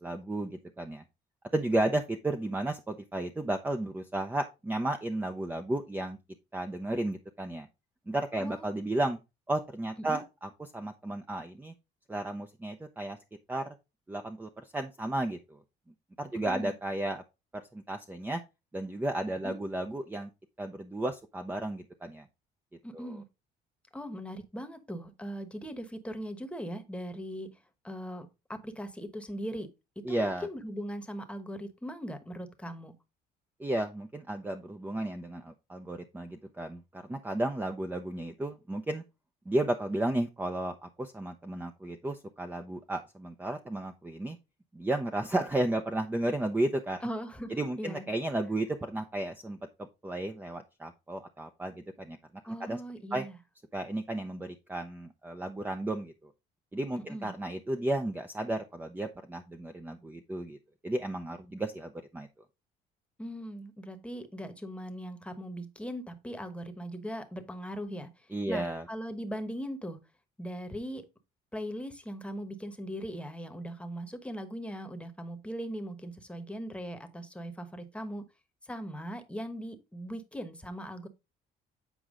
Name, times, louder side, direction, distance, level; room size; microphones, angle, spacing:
voice 1, 0.0-1.0 1.5-6.2 6.5-7.7 8.1-9.2 9.5-11.7 12.1-13.2 13.5-13.6 14.1-15.6 16.2-17.2 17.5-18.4 18.7-20.3 20.6-22.2 22.9-23.2 30.0-30.5 33.6-39.0 39.5-44.4 44.7-47.0 47.5-52.2 52.6-52.8 53.1-53.2 53.7-56.3 56.7-60.6 60.8-62.3 68.3-68.9, right 1 dB, 10° right, 0.7 m, -33 dB
voice 2, 22.8-23.2 23.9-27.5 27.8-29.7 30.0-32.9 47.0-47.5 47.8-48.1 52.4-53.3 57.0-57.4 63.2-68.1 68.5-70.0 70.4-71.1 71.5-78.2 78.6-81.1, equal, 5° left, 1.2 m, -39 dB
8.2 x 4.7 x 3.7 m
cardioid pair, 110°, 17 cm